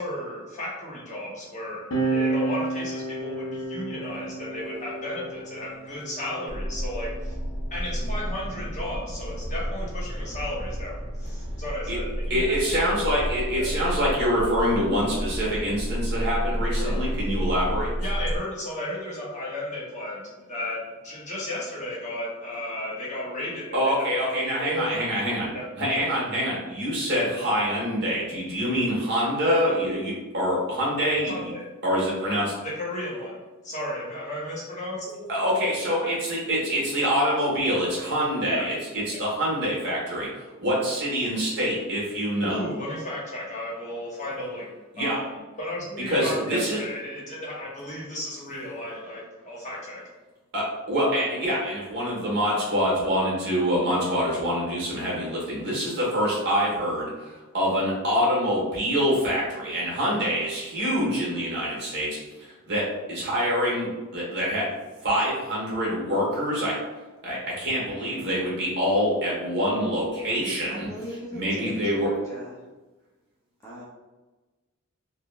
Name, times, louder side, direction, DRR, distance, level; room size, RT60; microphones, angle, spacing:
voice 1, 0.0-7.4 7.7-13.2 13.5-13.7 16.8-17.0 18.0-24.1 24.6-25.0 25.5-25.6 31.1-31.7 32.6-35.3 38.4-38.7 39.1-39.2 42.4-44.7 45.0-50.0, left 1 dB, 35° left, -5 dB, 0.8 m, -34 dB
sound 1, 1.9-8.8 9.8-11.6, right 3 dB, 60° left, 0.5 m, -33 dB
sound 2, 6.5-18.4, equal, 80° left, 0.9 m, -31 dB
voice 2, 12.3-17.9 23.7-25.5 25.8-31.5 31.8-32.5 35.3-38.7 39.0-42.6 44.9-45.2 46.1-46.8 50.5-64.7 65.0-66.8 67.2-70.9 71.3-72.1, equal, 50° right, -4 dB, 1.2 m, -25 dB
voice 3, 70.7-72.6 73.6-73.8, equal, 15° left, -6 dB, 0.5 m, -38 dB
3.8 x 2.0 x 2.3 m, 1.2 s
head